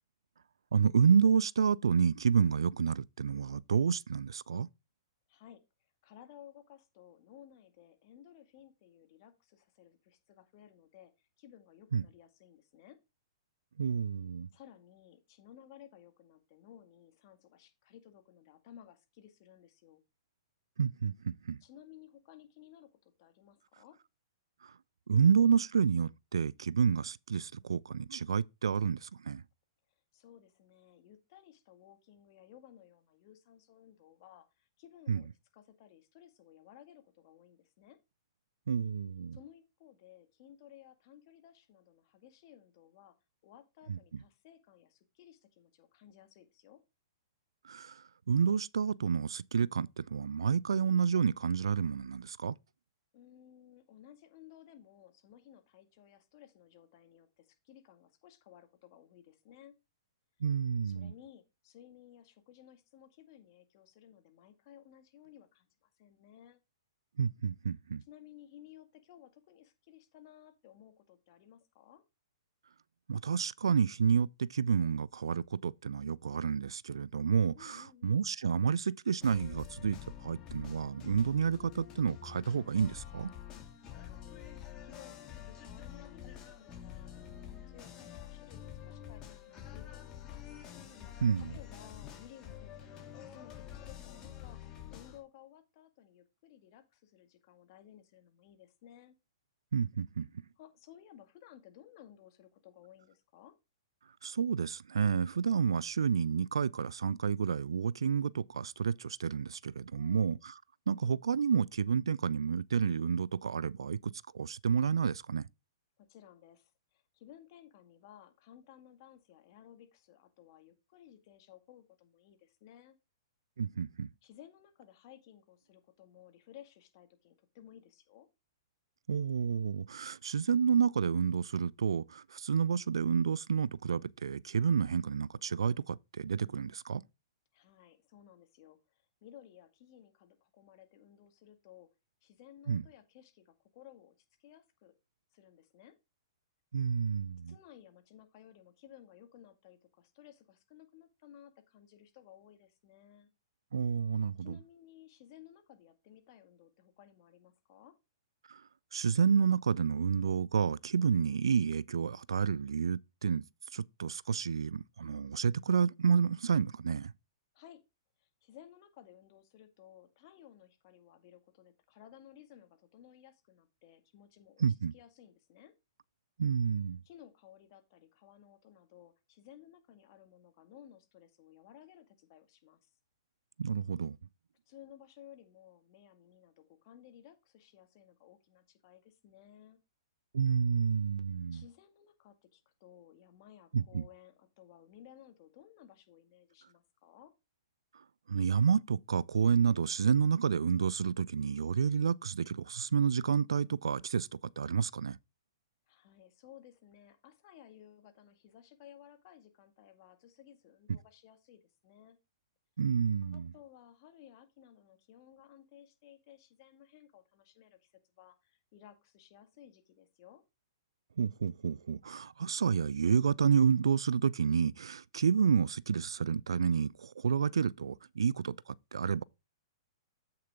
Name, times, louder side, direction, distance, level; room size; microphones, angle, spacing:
voice 1, 0.7-4.7 11.9-12.0 13.8-14.5 20.8-21.6 25.1-29.4 35.1-35.2 38.7-39.4 43.9-44.0 47.6-52.6 60.4-61.1 67.2-68.0 73.1-83.3 91.2-91.6 99.7-100.3 104.2-110.4 110.9-115.5 123.6-124.1 129.1-137.0 142.7-142.8 146.7-147.5 153.7-154.6 158.5-158.6 158.9-163.4 163.7-167.1 174.6-174.9 176.4-177.0 183.6-184.2 190.3-191.6 193.7-194.1 198.3-205.2 210.9-211.0 212.8-213.5 221.2-229.2, right 6 dB, 85° right, 0.3 m, -29 dB
voice 2, 5.3-5.6 6.0-13.0 14.5-20.0 21.6-24.0 30.1-35.3 35.5-38.0 39.3-43.2 43.4-46.8 53.1-59.8 60.8-66.6 68.1-72.0 77.5-78.3 83.9-90.6 91.5-99.2 100.6-103.6 109.9-110.4 116.0-123.0 124.2-128.3 137.5-141.9 142.2-144.9 145.3-145.9 147.5-153.3 154.4-158.0 167.5-167.8 168.2-174.6 174.9-175.7 177.0-182.9 184.7-189.8 191.5-197.3 205.9-212.2 213.2-220.4, left 11 dB, 50° left, 2.0 m, -57 dB
sound 1, 79.2-95.2, left 10 dB, 25° left, 2.9 m, -47 dB
8.1 x 6.6 x 3.6 m
hypercardioid pair, 130°, 3 cm